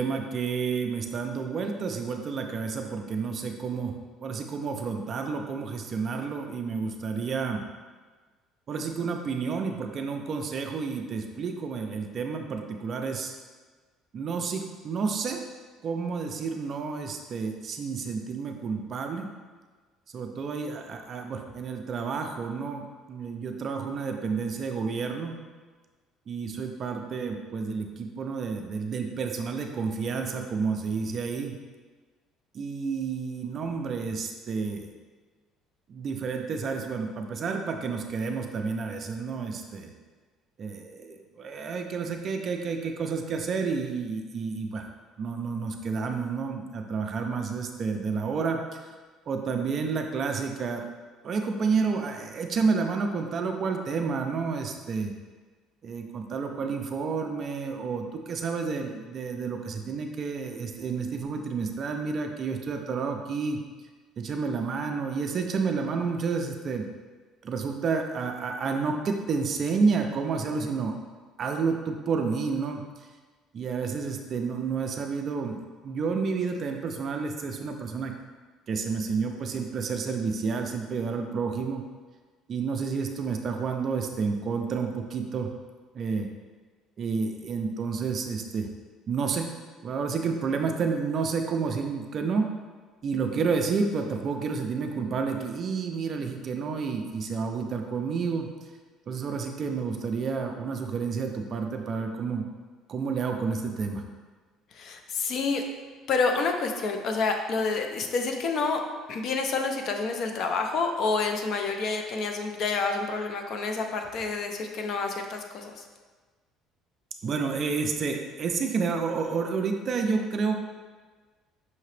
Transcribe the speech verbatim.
tema que me está dando vueltas y vueltas la cabeza porque no sé cómo, ahora sí cómo afrontarlo, cómo gestionarlo y me gustaría, ahora sí que una opinión y por qué no un consejo y te explico. El, el tema en particular es, no, si, no sé cómo decir no este, sin sentirme culpable, sobre todo ahí, a, a, bueno, en el trabajo, ¿no? Yo trabajo en una dependencia de gobierno y soy parte pues del equipo, ¿no? de, de, del personal de confianza, como se dice ahí, y no hombre, este, diferentes áreas, bueno, para empezar, para que nos quedemos también a veces, ¿no? Este, eh, hay que no sé qué, que hay que cosas que hacer y, y, y bueno, no, no nos quedamos, ¿no? A trabajar más este, de la hora, o también la clásica, oye compañero, échame la mano con tal o cual tema, ¿no? Este, Eh, con tal o cual informe, o tú que sabes de, de, de lo que se tiene que este, en este informe trimestral, mira que yo estoy atorado aquí, échame la mano. Y ese échame la mano muchas veces este, resulta a, a, a no que te enseña cómo hacerlo, sino hazlo tú por mí, ¿no? Y a veces este, no, no he sabido, yo en mi vida también personal este, es una persona que se me enseñó pues siempre a ser servicial, siempre ayudar al prójimo, y no sé si esto me está jugando este, en contra un poquito. Eh, eh, entonces este, no sé, ahora sí que el problema está en no sé cómo decir que no, y lo quiero decir, pero tampoco quiero sentirme culpable que, y mira, le dije que no y, y se va a agüitar conmigo. Entonces ahora sí que me gustaría una sugerencia de tu parte para ver cómo, cómo le hago con este tema. Sí, pero una cuestión, o sea, lo de decir que no viene solo en situaciones del trabajo, o en su mayoría ya tenías un, ya llevabas un problema con esa parte de decir que no a ciertas cosas. Bueno, este, ese general, ahorita yo creo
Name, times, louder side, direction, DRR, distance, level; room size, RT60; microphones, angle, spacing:
voice 1, 0.0-7.6 8.7-13.4 14.1-15.4 15.8-19.3 20.1-25.4 26.3-31.6 32.5-34.9 35.9-39.9 40.6-44.8 45.2-48.8 49.3-50.9 51.2-55.1 55.8-63.6 64.2-66.8 67.4-71.0 71.4-72.9 73.5-78.1 78.7-81.8 82.5-85.5 85.9-86.3 87.0-88.7 89.1-89.5 89.8-92.4 93.0-98.5 99.1-102.5 102.9-104.0 117.2-120.6, right 5 dB, 30° right, 4 dB, 0.3 m, -30 dB
voice 2, 104.7-105.6 106.1-108.8 109.1-115.8, left 4 dB, 40° left, 4 dB, 0.4 m, -28 dB
5.7 x 2.8 x 3.2 m, 1.4 s
cardioid pair, 175°, 0 cm